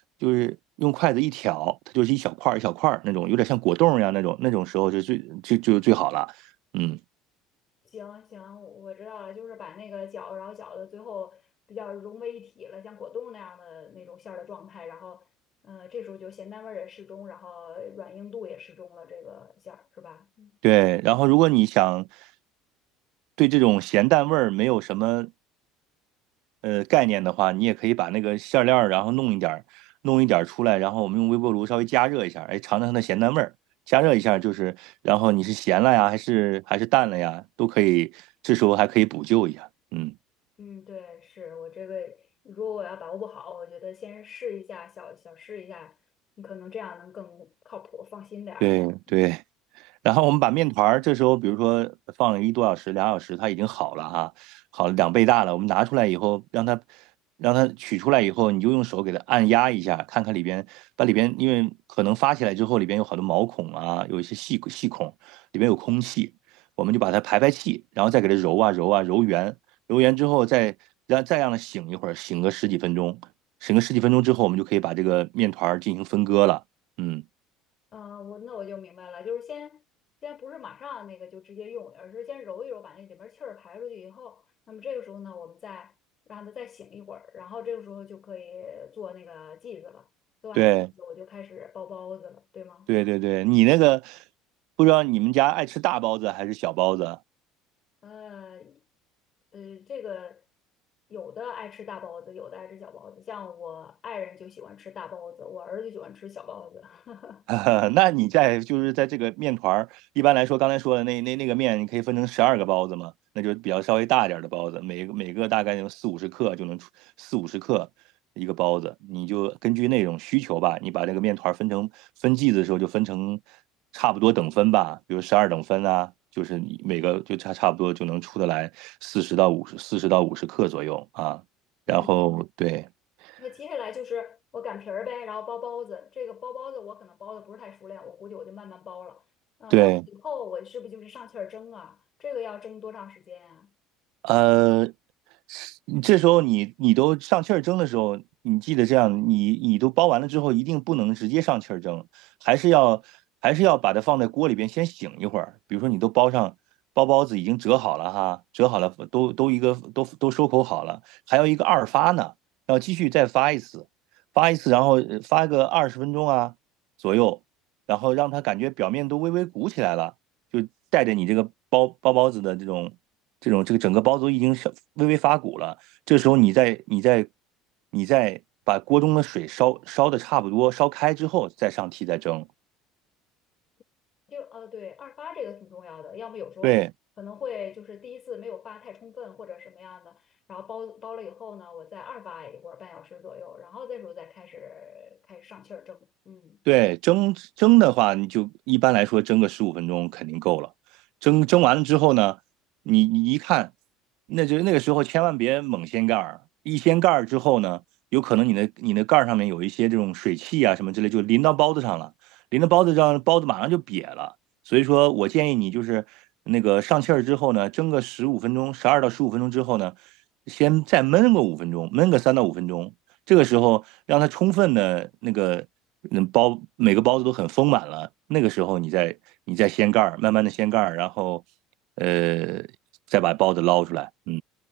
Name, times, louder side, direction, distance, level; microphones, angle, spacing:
voice 1, 0.2-6.3 6.7-7.0 20.6-22.1 23.4-25.3 26.6-29.6 30.0-33.5 33.9-38.1 38.4-40.1 48.6-49.4 50.0-51.9 52.2-56.8 57.4-66.3 66.8-69.5 69.9-70.7 71.1-73.2 73.6-76.6 77.0-77.2 90.6-90.9 92.9-94.2 94.8-97.2 107.5-109.9 110.2-116.9 117.2-117.9 118.4-121.9 122.2-123.4 123.9-126.1 126.4-131.4 131.9-132.9 139.7-140.0 144.2-144.9 145.5-152.0 152.4-153.0 153.4-156.5 157.0-161.0 161.3-162.3 162.7-163.8 164.4-166.5 167.0-167.4 167.9-170.1 170.5-172.9 173.4-175.7 176.1-177.3 177.9-178.4 178.7-182.4 186.6-186.9 196.7-200.7 201.2-202.4 202.9-203.7 204.3-206.4 206.7-207.8 208.1-212.1 212.5-214.3 214.7-216.0 216.5-219.9 220.5-222.9 223.3-223.8 224.1-225.7 226.1-229.2 229.5-231.4 232.0-232.7 233.1-234.4, right 21 dB, 65° right, 0.3 m, -22 dB
voice 2, 7.8-11.4 11.7-15.3 15.6-20.6 40.6-46.0 46.4-48.7 49.1-49.3 77.9-79.8 80.2-85.9 86.3-90.1 90.4-92.9 98.0-98.8 99.5-100.4 101.1-107.4 131.9-132.2 133.4-139.2 139.6-143.7 184.3-186.8 187.2-190.2 190.5-196.6, left 8 dB, 30° left, 3.9 m, -40 dB
cardioid pair, 150°, 0 cm